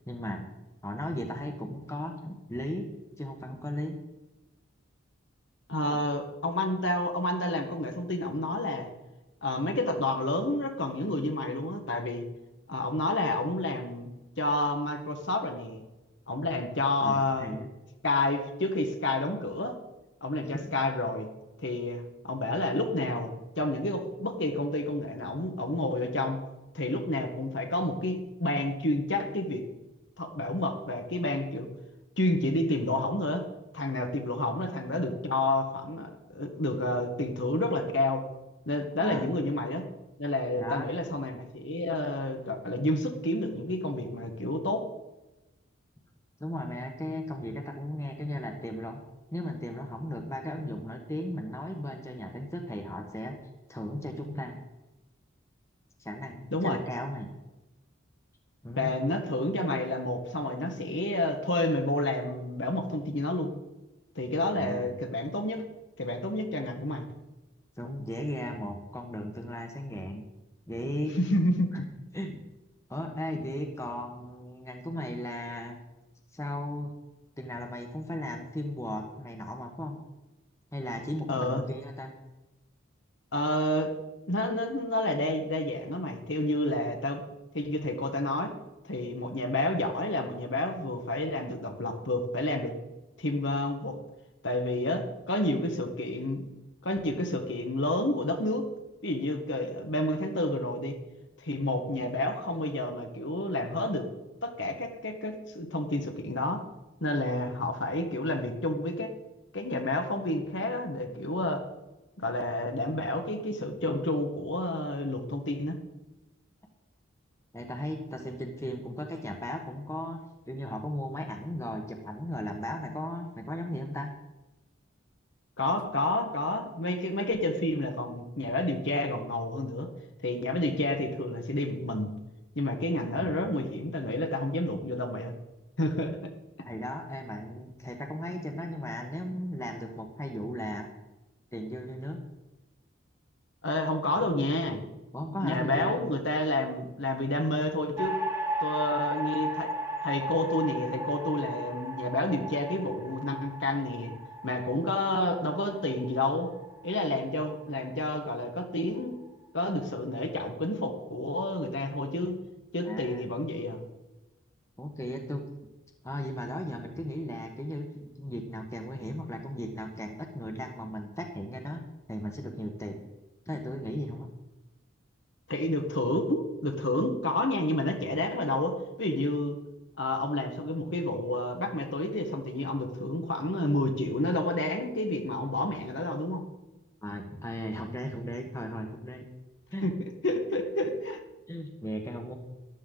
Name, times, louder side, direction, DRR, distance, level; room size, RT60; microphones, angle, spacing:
voice 1, 0.1-0.5 0.8-2.9 3.2-3.9 5.8-6.0 17.0-17.6 20.5-20.6 39.0-39.3 40.6-41.2 46.4-49.0 49.3-53.4 53.7-54.6 56.0-57.3 58.6-58.9 64.5-64.9 67.8-70.2 70.7-71.1 71.7-71.8 72.1-72.4 72.9-75.8 76.3-76.9 77.4-80.0 80.7-82.1 117.5-120.2 120.5-124.1 133.1-133.3 136.6-140.9 141.5-142.2 144.2-144.3 145.1-146.0 162.8-163.3 164.8-165.5 166.0-171.8 172.1-173.0 173.5-174.3 187.0-189.3 189.7-189.9 191.5-192.3, left 1 dB, 15° left, 4 dB, 1.3 m, -36 dB
voice 2, 5.7-8.9 9.4-12.2 12.7-14.1 14.4-15.8 16.3-17.6 18.0-19.8 20.2-21.3 21.6-26.4 26.7-29.7 30.2-31.7 32.2-33.4 33.7-38.2 38.7-39.8 40.2-44.8 56.5-56.8 58.8-63.5 64.1-65.6 66.0-67.0 71.2-71.8 81.3-81.6 83.3-83.9 84.3-87.2 87.5-88.5 88.9-92.7 93.2-93.9 94.4-96.5 96.8-98.7 99.0-101.0 101.4-104.1 104.4-106.6 107.0-109.1 109.5-111.6 112.2-115.8 125.6-129.9 130.2-132.1 132.5-135.3 135.8-136.3 143.6-144.8 145.4-148.2 148.6-149.7 150.0-154.1 154.4-156.5 156.8-159.2 159.5-162.4 162.7-163.8 175.5-179.6 180.0-186.4 189.8-189.9 190.2-191.2, left 1 dB, 65° left, 5 dB, 1.4 m, -30 dB
sound 1, 148.0-158.3, equal, 15° right, 1.3 m, -36 dB
13.5 x 12.0 x 3.9 m, 1.0 s
head